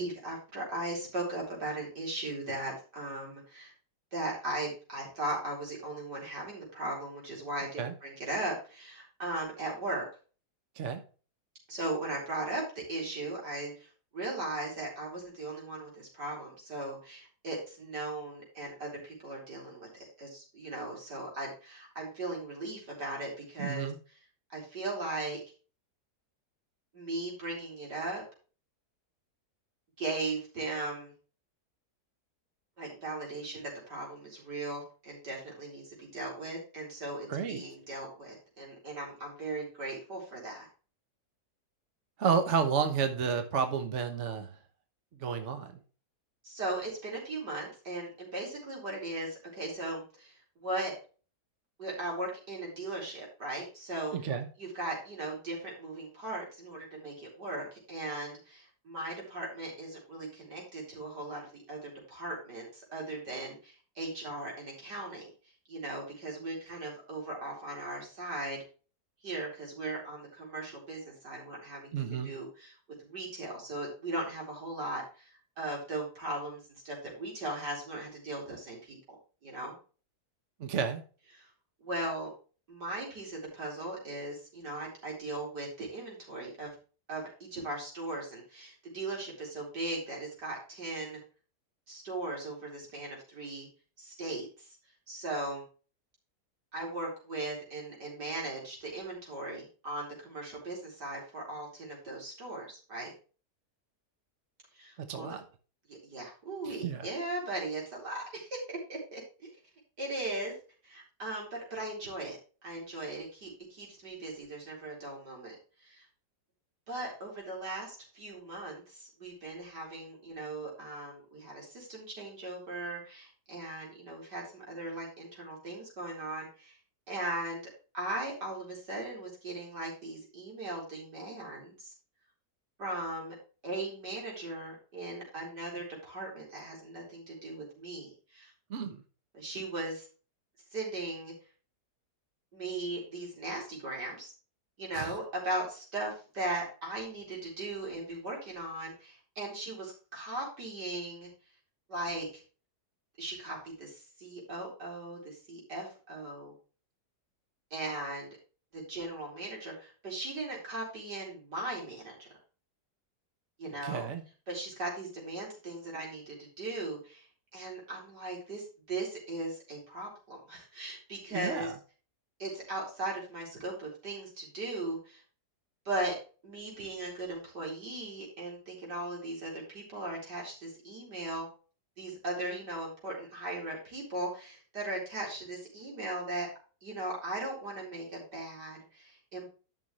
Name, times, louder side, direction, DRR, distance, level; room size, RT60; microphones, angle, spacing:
voice 1, 0.0-3.7 4.1-10.0 11.7-23.9 24.5-25.4 26.9-28.2 30.0-31.1 32.8-40.7 46.4-50.9 51.8-54.2 54.6-65.3 65.7-68.6 69.2-76.6 76.8-79.0 79.4-79.8 81.4-81.5 81.8-82.3 82.7-86.7 87.1-91.2 91.9-93.7 94.0-94.8 95.1-95.6 96.7-103.1 104.7-105.3 105.9-109.5 110.0-110.5 110.8-112.4 112.6-116.0 116.9-126.8 127.1-127.6 127.9-131.9 132.8-133.3 133.6-138.5 139.3-140.1 140.7-141.3 142.5-144.3 144.8-151.3 151.9-152.4 153.2-156.5 157.7-158.3 158.7-162.3 163.6-164.1 164.5-167.3 167.5-171.7 172.4-175.2 175.8-176.1 176.4-181.5 182.0-186.5 186.8-189.5, right 2 dB, 90° right, -2 dB, 4.7 m, -38 dB
voice 2, 23.6-24.0 37.3-37.6 42.2-44.5 45.2-45.7 54.1-54.5 71.9-72.3 80.6-81.0 105.0-105.4 106.6-107.1 138.7-139.0 144.9-145.1 163.8-164.2 171.3-171.7, right 6 dB, 50° right, 7 dB, 1.3 m, -31 dB
12.5 x 6.3 x 3.1 m, 0.36 s
omnidirectional pair, 1.8 m